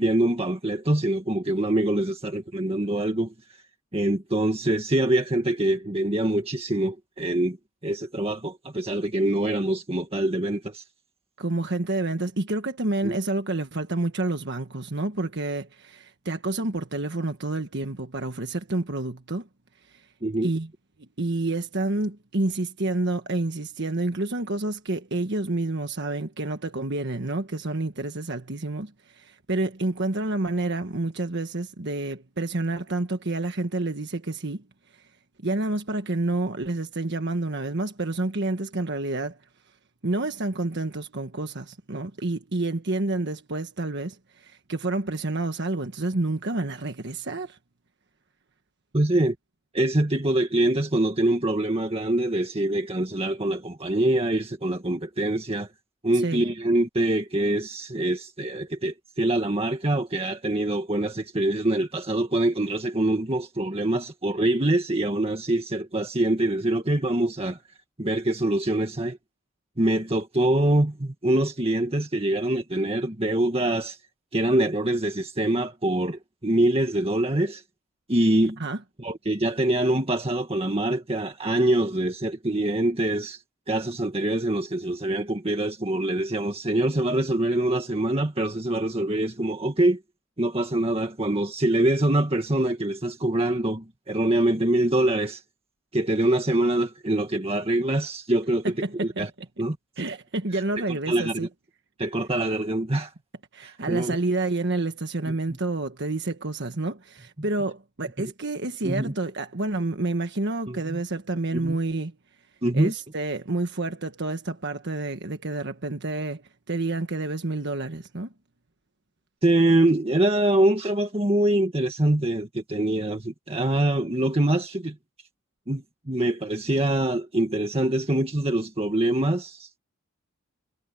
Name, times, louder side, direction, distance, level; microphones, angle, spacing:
voice 1, 0.0-3.3 3.9-7.6 7.8-10.8 13.0-13.2 20.2-20.5 48.9-49.4 49.7-55.7 56.0-67.6 68.0-69.2 69.8-74.0 74.3-77.6 78.1-78.6 79.0-83.4 83.7-90.0 90.4-95.4 95.9-98.7 99.0-99.3 99.6-99.8 100.5-101.5 102.0-103.1 103.6-104.2 105.3-105.4 108.2-108.3 108.8-109.1 110.7-111.0 111.5-111.8 112.6-112.9 119.4-125.0 125.7-129.8, right 1 dB, 30° right, 1.8 m, -24 dB
voice 2, 11.4-19.5 19.9-20.0 20.4-20.7 21.2-34.6 35.4-39.4 40.0-47.6 56.1-56.4 78.6-78.8 98.6-99.3 100.0-101.5 103.5-112.1 112.7-118.3, right 2 dB, 60° right, 1.4 m, -29 dB
head